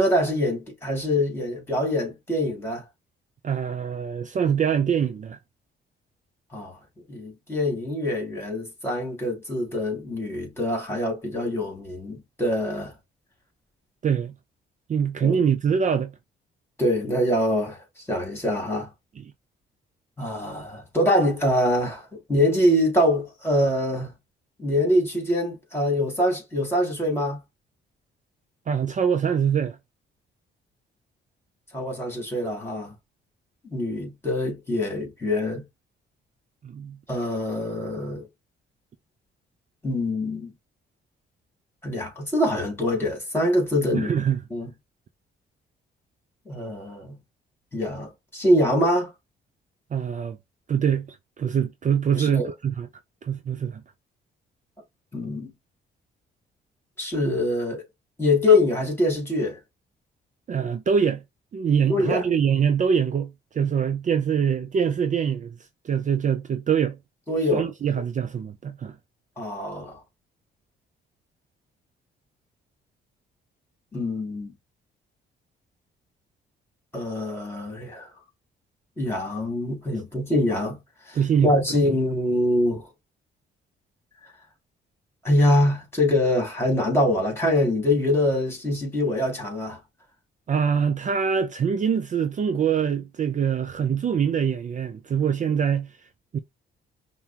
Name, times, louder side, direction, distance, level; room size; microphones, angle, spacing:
voice 1, 0.0-2.8 6.5-6.7 7.1-12.9 15.2-15.4 16.8-17.8 18.1-18.9 20.2-24.1 24.6-27.4 31.7-32.9 33.7-35.6 37.1-38.2 39.8-40.5 41.8-44.1 44.5-44.7 46.5-47.2 47.7-49.1 52.1-52.5 55.1-55.5 57.0-57.9 58.2-59.6 61.9-62.2 67.3-67.7 69.4-70.0 73.9-74.5 76.9-78.1 79.0-80.8 81.1-82.8 85.2-89.8, left 1 dB, 10° left, 2.7 m, -24 dB
voice 2, 3.4-5.4 14.0-14.3 14.9-16.1 19.2-19.3 28.7-29.8 36.6-37.0 43.9-44.4 49.9-50.4 50.7-52.9 53.2-53.8 60.5-61.2 61.5-65.6 65.8-67.0 67.5-68.9 81.1-81.5 90.5-96.0 96.3-96.4, right 7 dB, 40° right, 0.5 m, -24 dB
5.6 x 2.2 x 2.9 m
cardioid pair, 90°, 20 cm